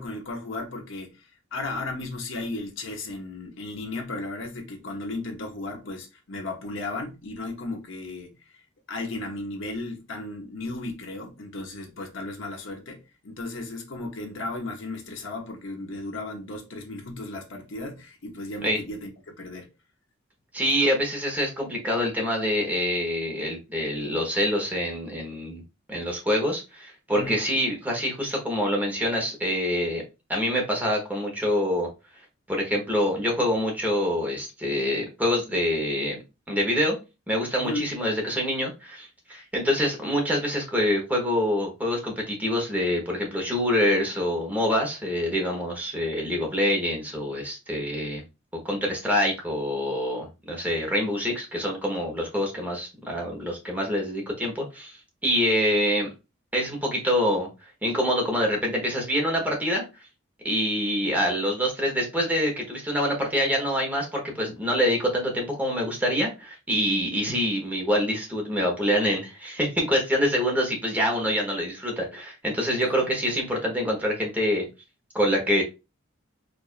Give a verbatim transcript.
con el cual jugar porque ahora, ahora mismo sí hay el chess en, en línea, pero la verdad es de que cuando lo intentó jugar pues me vapuleaban y no hay como que alguien a mi nivel tan newbie creo, entonces pues tal vez mala suerte, entonces es como que entraba y más bien me estresaba porque me duraban dos, tres minutos las partidas y pues ya, me, Sí. ya tenía que perder. Sí, a veces eso es complicado el tema de eh, el- el- los celos en, en, en los juegos, porque Ujú, sí, así justo como lo mencionas, eh, a mí me pasaba con mucho, por ejemplo, yo juego mucho este juegos de, de video, me gusta ujú, muchísimo desde que soy niño, entonces muchas veces que juego juegos competitivos de, por ejemplo, shooters o MOBAs, eh, digamos eh, League of Legends o este o Counter Strike o no sé Rainbow Six, que son como los juegos que más a los que más les dedico tiempo y eh, es un poquito incómodo como de repente empiezas bien una partida y a los dos tres después de que tuviste una buena partida ya no hay más porque pues no le dedico tanto tiempo como me gustaría y, y ujú. sí, igual dices tú, me vapulean en, en cuestión de segundos y pues ya uno ya no lo disfruta. Entonces yo creo que sí es importante encontrar gente con la que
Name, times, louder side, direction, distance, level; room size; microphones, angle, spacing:
voice 1, 0.0-8.6 8.9-19.1 19.4-19.7 27.1-27.4 37.6-37.9 72.8-73.1, left 2 dB, 65° left, 1.0 m, -35 dB
voice 2, 20.5-25.6 25.9-30.0 30.3-31.9 32.5-36.2 36.5-37.0 37.3-48.2 48.6-55.0 55.2-56.1 56.5-57.5 57.8-59.8 60.4-74.7 75.1-75.6, equal, 10° right, 1.1 m, -26 dB
4.6 x 2.6 x 2.5 m
head